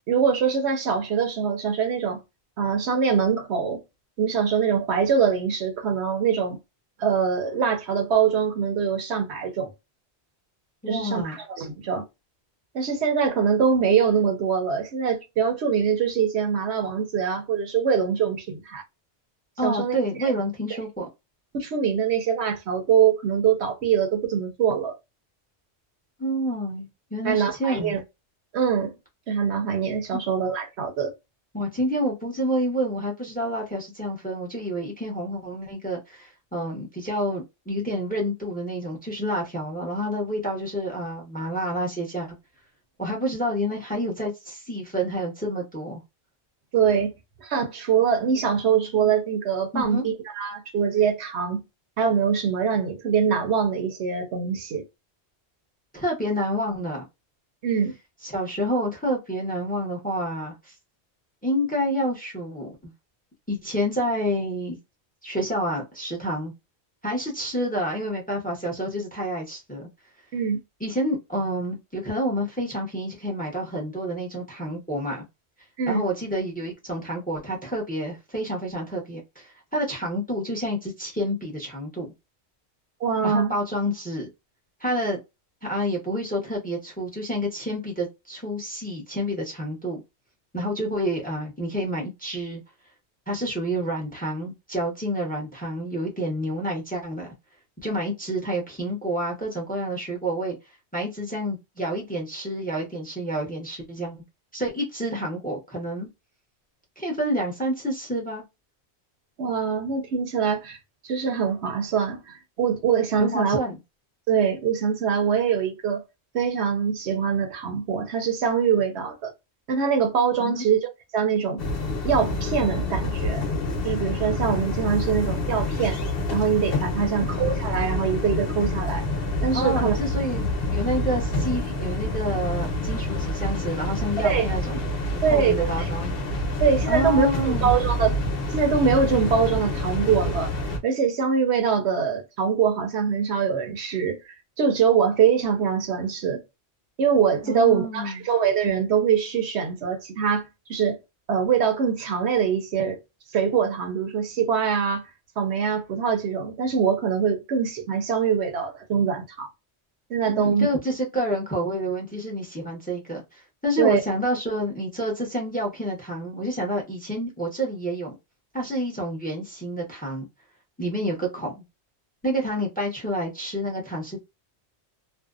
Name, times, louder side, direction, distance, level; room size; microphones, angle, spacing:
voice 1, 0.1-2.2 2.6-3.8 4.2-6.6 7.0-9.7 10.9-12.0 12.7-18.8 19.6-20.3 21.5-24.9 27.2-28.0 28.5-28.9 29.3-31.1 46.7-47.1 47.4-51.6 52.0-54.8 57.6-57.9 70.3-70.6 75.8-76.0 83.0-83.5 109.4-110.8 111.0-113.6 114.3-116.0 116.3-119.3 119.7-121.6 122.0-123.4 123.8-126.0 126.3-129.0 129.4-129.9 134.2-134.5 135.2-135.9 136.6-138.2 138.5-140.5 140.8-146.4 147.0-150.4 150.7-151.0 151.3-153.0 153.3-155.0 155.4-159.5 160.1-160.7 163.8-164.0, right 7 dB, 75° right, 0.9 m, -23 dB
voice 2, 10.8-11.4 19.6-21.1 26.2-28.0 30.1-30.2 31.5-42.3 43.0-46.0 49.7-50.1 55.9-57.1 58.2-60.7 61.4-62.9 63.5-64.8 65.2-66.5 67.0-69.9 70.8-75.2 75.9-82.1 83.2-84.3 84.8-85.2 85.6-90.0 90.5-92.6 93.3-97.3 97.8-100.6 100.9-104.2 104.5-106.1 107.0-108.4 113.2-113.8 120.4-120.6 127.0-127.3 129.5-134.8 135.2-136.1 136.9-137.7 147.4-148.2 160.3-168.2 168.5-170.3 170.8-171.6 172.2-174.2, equal, 10° left, 0.7 m, -28 dB
sound 1, 121.6-140.8, left 1 dB, 60° left, 0.9 m, -27 dB
2.6 x 2.1 x 2.3 m
omnidirectional pair, 1.1 m